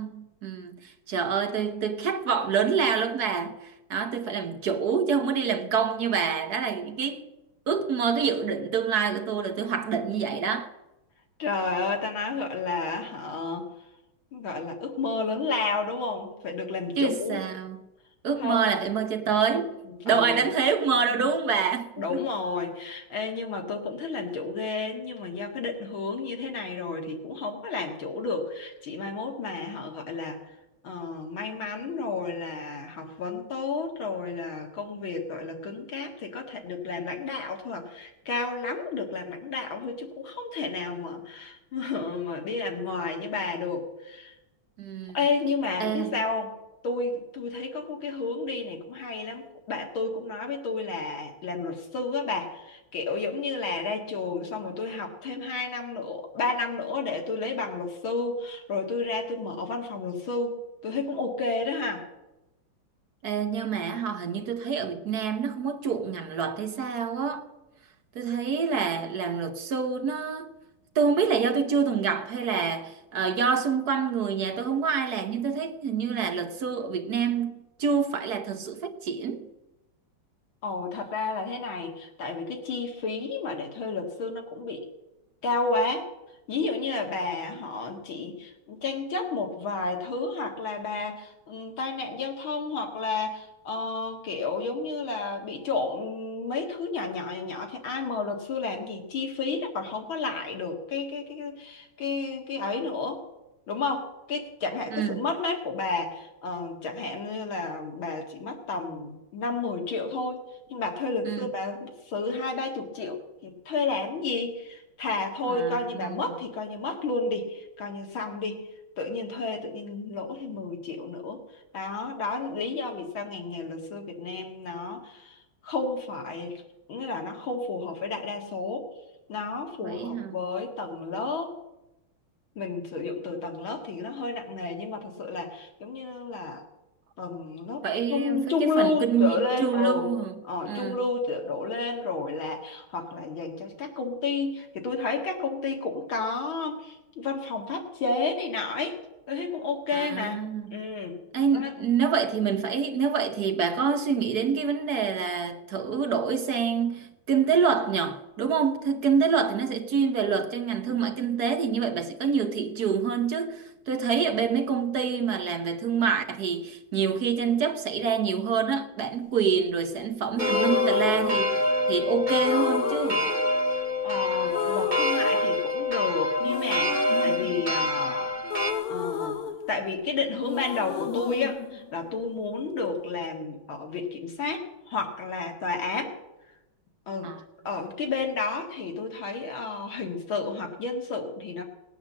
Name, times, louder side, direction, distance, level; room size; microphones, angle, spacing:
voice 1, 0.0-7.3 7.7-10.7 17.0-17.8 18.2-19.8 20.0-22.3 44.8-45.2 45.8-46.2 63.2-67.5 68.1-70.5 70.9-79.5 104.9-105.2 111.2-111.4 115.4-116.4 129.8-130.4 137.8-140.3 140.6-141.0 149.9-150.8 151.3-171.6 171.9-173.3 187.2-187.4, right 6 dB, 55° right, 1.3 m, -27 dB
voice 2, 11.4-13.7 14.3-17.4 18.4-18.7 19.9-20.4 21.1-21.2 22.0-30.4 30.8-44.4 45.1-46.5 46.8-62.1 80.6-84.9 85.4-86.1 86.5-103.2 103.7-118.6 119.0-121.4 121.7-126.6 126.9-128.9 129.3-131.5 132.6-136.6 137.2-140.1 140.5-149.0 149.3-151.2 151.5-151.7 174.0-178.3 178.9-179.4 179.7-186.2 187.1-187.3 187.6-191.6, left 4 dB, 70° left, 2.8 m, -31 dB
sound 1, 170.3-172.0 172.4-174.2 174.5-176.1 176.4-180.1 180.4-182.5, left 9 dB, 90° left, 1.7 m, -33 dB
sound 2, 170.4-178.7, left 2 dB, 25° right, 1.7 m, -26 dB
18.5 x 8.8 x 7.4 m
omnidirectional pair, 2.3 m